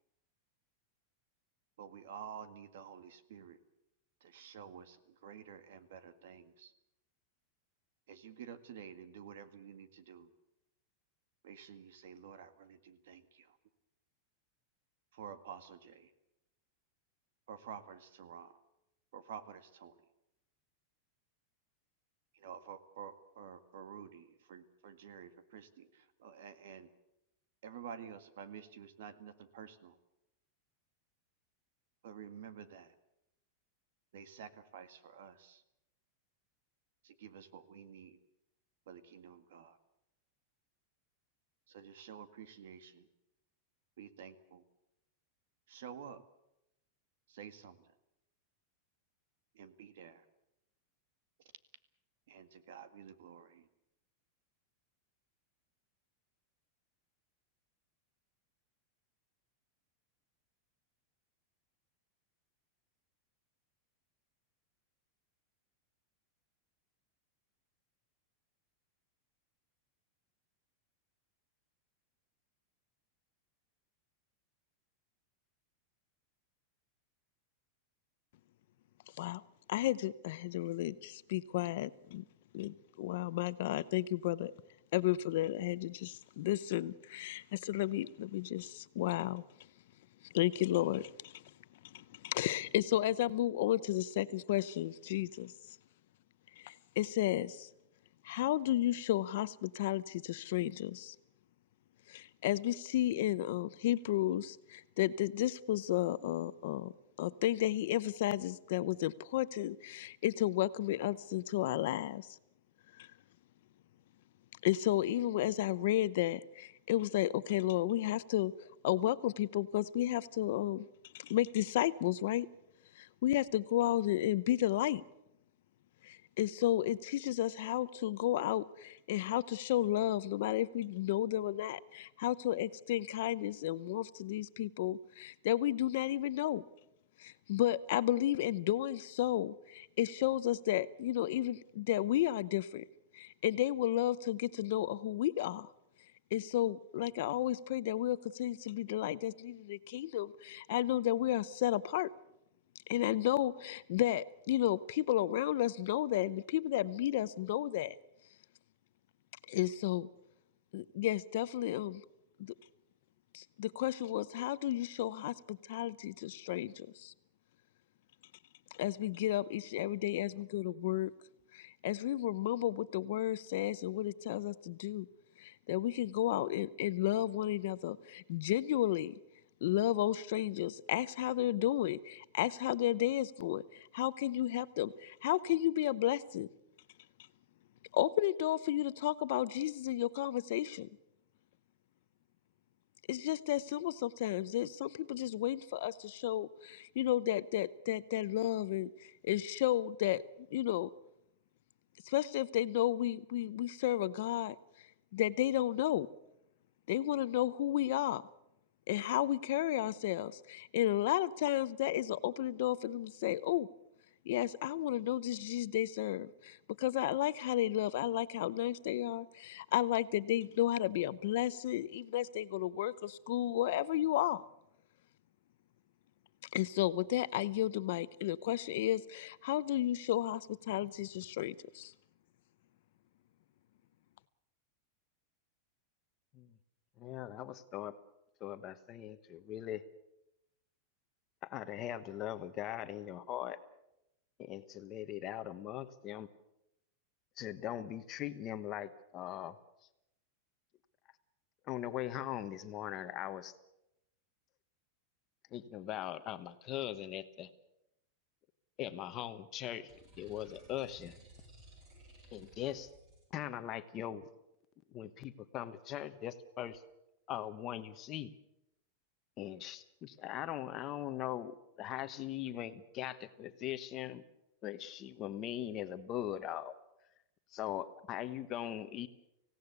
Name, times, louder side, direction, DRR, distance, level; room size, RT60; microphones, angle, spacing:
voice 1, 1.8-3.6 4.2-6.7 8.1-10.3 11.4-13.6 15.1-16.1 17.5-18.5 19.1-20.0 22.3-26.9 27.6-30.0 32.0-32.9 34.1-35.6 37.0-38.2 38.9-39.8 41.7-43.1 44.0-44.6 45.7-46.2 47.3-47.8 49.6-50.2 52.3-53.7, right 8 dB, 75° right, 12 dB, 2.0 m, -50 dB
voice 2, 79.7-82.2 82.5-84.5 84.9-89.4 90.3-91.4 91.9-95.5 96.6-97.7 98.2-101.1 102.1-106.9 107.2-112.3 113.0-113.1 114.6-118.5 118.8-120.9 121.1-122.5 123.0-125.0 126.0-136.6 137.2-142.8 143.1-145.7 146.3-152.1 152.9-157.9 159.5-160.1 160.7-162.0 162.4-162.5 163.3-167.1 168.8-171.1 171.5-175.1 175.4-179.1 179.6-186.5 187.9-190.9 193.1-200.2 200.5-200.9 202.0-204.6 205.1-206.1 206.9-208.2 208.9-213.7 214.3-224.4 226.5-231.9, left 14 dB, 60° left, 16 dB, 0.8 m, -32 dB
voice 3, 237.0-238.0 238.4-239.8 241.4-243.6 244.4-246.3 247.4-249.6 251.6-253.5 255.5-257.5 258.8-261.2 262.3-262.9 263.3-264.3 264.9-266.8 267.3-268.3 269.4-274.2 274.6-276.8 277.5-279.1, left 12 dB, 25° left, 10 dB, 1.1 m, -40 dB
sound 1, 259.9-263.2, right 1 dB, 30° right, 7.6 m, -58 dB
25.0 x 17.0 x 8.2 m, 0.84 s
supercardioid pair, 175°, 0 cm